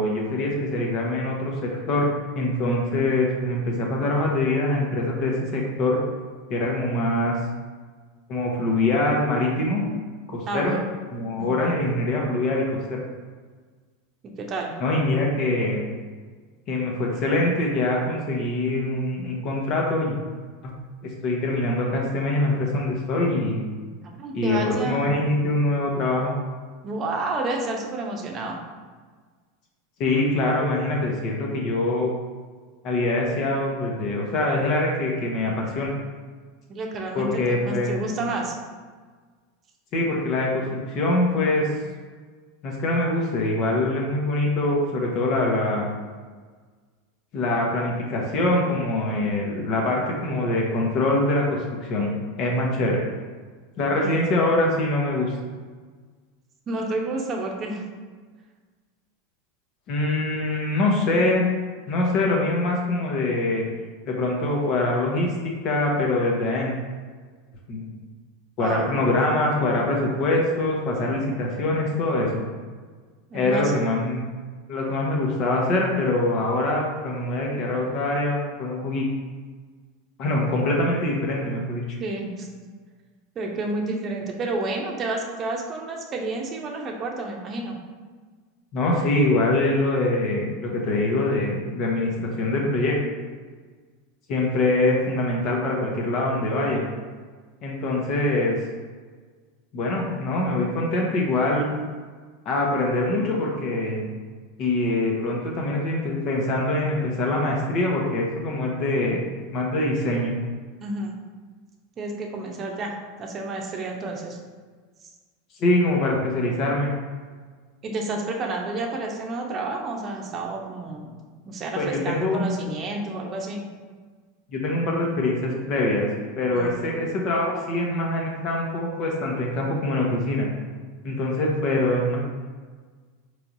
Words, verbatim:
yo quería especializarme en otro sector, entonces pues, empecé a pasar hojas de vida en empresas de ese sector, que era como más como fluvial, marítimo, Ah, costero, ok. como horas Ujú. de ingeniería fluvial y costera. ¿Y qué tal? ¿No? Y mira que, que me fue excelente, ya conseguí un, un contrato y estoy terminando acá este mes en la empresa donde estoy Ay, y, y te el próximo vaya. mes inicio un nuevo trabajo. Wow, debes estar súper emocionado. Sí, claro, imagínate, si es lo que yo había deseado desde, o sea, es el área que, que me apasiona, Es lo que realmente te, porque pues, te pues, gusta más. sí, porque la de construcción, pues, no es que no me guste, igual es muy bonito, sobre todo la, la, la planificación, como el- la parte como de control de la construcción, es más chévere. La residencia ahora sí no me gusta. No te gusta porque Mm, no sé, no sé, lo mío es más como de, de pronto cuadrar logística, pero desde adentro. Cuadrar wow, cronogramas, cuadrar presupuestos, pasar licitaciones, todo eso. Era lo que más, más, lo que más me gustaba hacer, pero ahora cuando me voy a quedar a otra área, pues un poquito, bueno, completamente diferente, mejor dicho. sí, creo que es muy diferente. Pero bueno, te vas, te vas con una experiencia y buenos recuerdos, me imagino. No, sí, igual es lo de lo que te digo de, de administración de proyectos. Siempre es fundamental para cualquier lado donde vaya. Entonces, bueno, no, me voy contento igual a aprender mucho porque, y eh, pronto también estoy empe- pensando en empezar la maestría porque esto como es de más de diseño. Ujú. Tienes que comenzar ya a hacer maestría entonces. Sí, como para especializarme. ¿Y te estás preparando ya para este nuevo trabajo? O sea, has estado como, o sea, Pues yo refrescando tengo, conocimientos o algo así. yo tengo un par de experiencias previas, pero Mm, este, este trabajo sí es más en campo, pues tanto en campo como en oficina. Entonces, pero es más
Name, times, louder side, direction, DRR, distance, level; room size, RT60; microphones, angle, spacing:
voice 1, 0.0-2.1 2.3-6.0 6.5-7.3 8.3-9.8 10.3-10.8 11.1-12.6 12.9-13.0 14.8-15.8 16.7-20.2 20.6-20.7 21.2-23.6 24.3-26.3 30.0-32.1 32.8-35.9 37.1-38.0 39.9-41.7 42.6-45.9 47.3-53.0 53.8-55.3 59.9-61.5 61.9-63.6 64.1-66.7 67.7-67.9 68.6-72.4 73.3-74.2 74.7-79.1 80.2-82.0 88.7-93.0 94.3-96.8 97.6-98.6 99.7-101.7 102.4-104.1 104.6-109.2 109.5-110.4 115.6-116.9 121.8-122.5 124.5-126.1 126.4-130.5 131.0-132.2, left 2 dB, 50° left, -1 dB, 1.0 m, -24 dB
voice 2, 10.5-10.8 11.4-11.6 14.2-14.7 24.0-25.2 26.8-28.6 36.7-38.6 53.9-54.2 56.7-57.9 68.6-68.9 73.3-73.7 82.0-82.5 83.4-87.8 110.8-111.2 112.0-114.4 115.0-115.1 117.8-121.1 121.4-123.6 126.5-126.9, right 2 dB, 35° right, 0 dB, 0.8 m, -30 dB
4.5 x 3.2 x 2.7 m, 1.5 s
hypercardioid pair, 105°, 0 cm